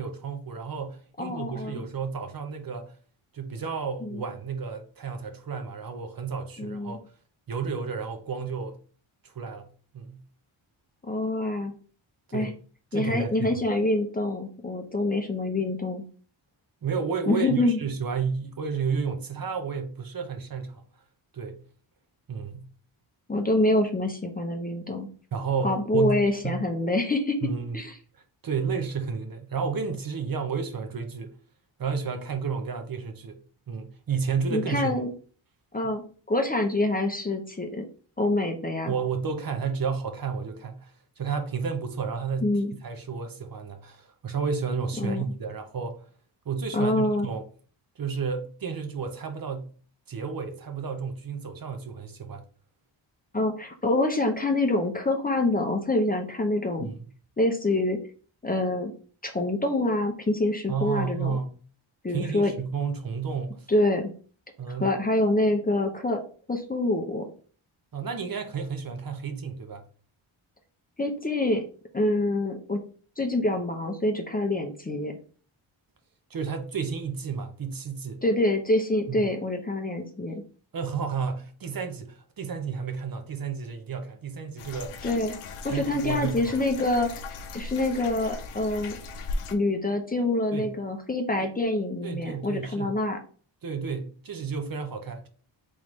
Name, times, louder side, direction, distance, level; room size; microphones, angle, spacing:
voice 1, 0.0-2.9 3.3-7.0 7.5-8.8 9.2-9.7 9.9-10.2 12.3-12.6 12.9-13.5 16.8-20.8 21.3-21.6 22.3-22.7 25.3-26.6 27.4-27.8 28.4-31.4 31.8-33.4 33.7-35.0 38.9-40.9 41.2-46.0 46.5-47.5 48.0-49.7 50.1-52.4 56.8-57.0 60.7-61.5 62.1-63.7 64.6-64.9 67.9-69.8 76.3-78.2 79.1-79.2 80.7-85.0 85.6-86.5 90.5-90.7 92.0-93.0 93.6-95.3, right 5 dB, 45° right, 0.8 m, -32 dB
voice 2, 1.2-1.8 4.0-4.2 6.6-7.0 11.0-11.7 12.3-12.5 12.9-16.0 17.3-17.8 23.3-25.1 25.6-27.4 27.7-27.9 34.5-35.1 35.7-37.9 38.2-38.9 42.4-42.7 45.0-45.2 46.7-47.3 53.3-56.9 57.4-58.0 58.4-58.9 59.2-61.4 62.0-62.5 63.7-64.1 64.7-66.2 66.5-67.3 71.0-71.6 71.9-72.8 73.2-75.1 78.2-80.4 85.0-85.4 85.6-87.1 87.5-89.0 89.5-93.2, left 2 dB, 20° left, 0.7 m, -26 dB
heating no contact, 84.6-89.6, left 3 dB, 90° left, 0.7 m, -38 dB
3.6 x 3.2 x 3.1 m
cardioid pair, 65°, 49 cm